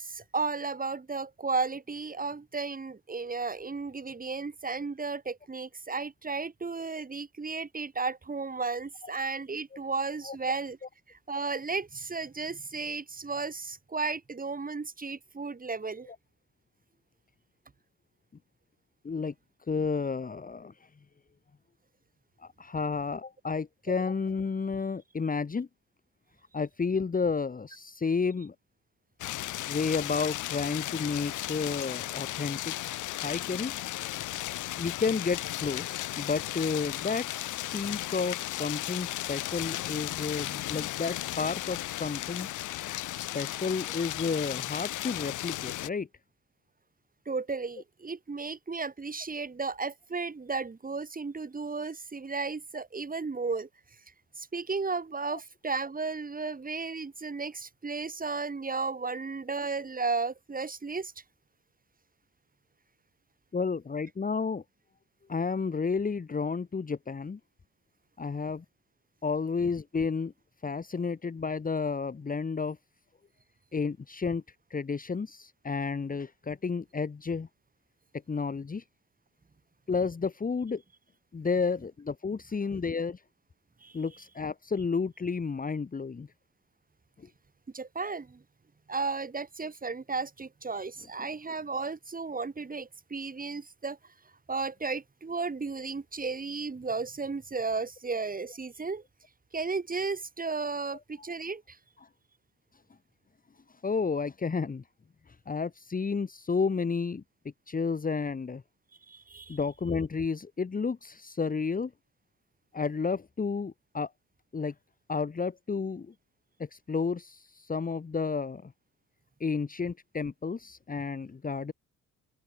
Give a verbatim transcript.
It's all about the quality of the in, in, uh, ingredients and the techniques. I tried to recreate it at home once and it was well. Uh, let's uh, just say it was quite Roman street food level. Like, uh, ha, I can uh, imagine. I feel the same way about trying to make uh, authentic Thai curry. You can get slow, but uh, that piece of something special is uh, like that spark of something special is uh, hard to replicate, right? Totally. It make me appreciate the effort that goes into those civilized even more. Speaking of, of travel, uh, where is the next place on your wonder uh, crush list? Well, right now I am really drawn to Japan. I have always been fascinated by the blend of ancient traditions and cutting edge technology. Plus, the food there, the food scene there looks absolutely mind blowing. Japan. Uh, that's a fantastic choice. I have also wanted to experience the uh, Taiwan during cherry blossoms uh, se- season. Can you just uh, picture it? Oh, I can. I have seen so many pictures and documentaries. It looks surreal. I'd love to, uh, like, I'd love to explore some of the ancient temples and gardens.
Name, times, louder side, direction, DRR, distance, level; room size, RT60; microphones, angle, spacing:
voice 1, 0.0-10.8 11.1-16.1 47.3-53.7 54.4-61.1 83.8-84.0 87.7-88.4 88.9-94.0 94.5-99.0 99.5-101.8 109.1-109.6, right 4 dB, 30° right, 6.6 m, -34 dB
voice 2, 19.7-20.7 22.6-25.7 26.5-28.5 29.7-32.7 33.1-33.7 34.8-42.5 43.1-46.1 55.3-55.4 63.5-64.6 65.3-67.4 68.2-68.6 69.2-70.3 70.6-72.8 73.7-74.4 74.7-77.5 78.3-78.8 79.9-80.8 81.3-83.2 83.9-86.3 103.8-104.8 105.5-107.2 107.7-108.6 109.5-111.9 112.7-114.1 114.5-114.7 115.1-116.1 116.6-118.7 119.4-121.7, left 5 dB, 30° left, 1.6 m, -31 dB
sound 1, 29.2-45.9, left 15 dB, 80° left, 1.4 m, -35 dB
open air
cardioid pair, 90°, 30 cm